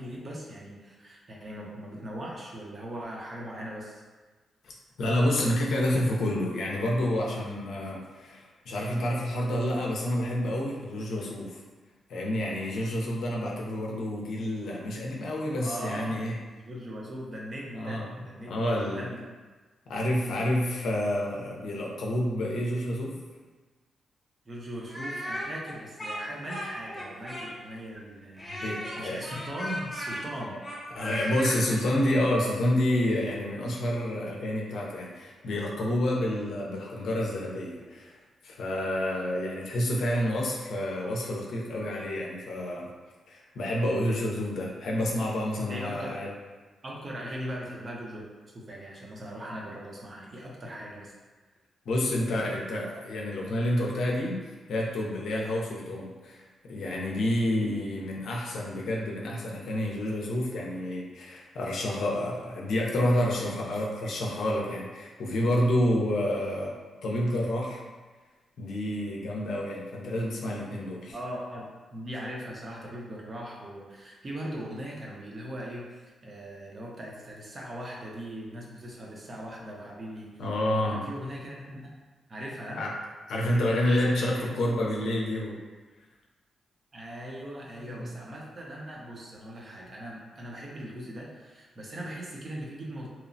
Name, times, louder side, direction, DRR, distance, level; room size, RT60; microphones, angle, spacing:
voice 1, 0.0-4.0 15.5-16.1 16.6-19.3 24.4-30.6 45.6-46.1 46.8-48.3 48.5-51.2 71.1-80.4 80.9-81.9 82.3-82.8 83.4-84.6 85.0-85.1 86.9-93.1, equal, 35° right, -2 dB, 0.5 m, -39 dB
voice 2, 5.0-11.6 12.1-16.3 17.7-18.1 18.5-19.0 19.9-23.2 28.5-29.2 30.9-38.2 38.4-42.9 43.3-46.3 51.9-56.4 56.7-66.7 67.0-67.8 68.6-71.1 80.4-81.0 82.8-82.9 83.3-85.6 87.8-88.1, left 1 dB, 80° left, -2 dB, 0.5 m, -29 dB
Speech, 24.9-27.8 28.4-31.6, equal, 10° left, 0.6 m, -36 dB
2.9 x 2.0 x 2.5 m, 1.3 s
cardioid pair, 120°, 0 cm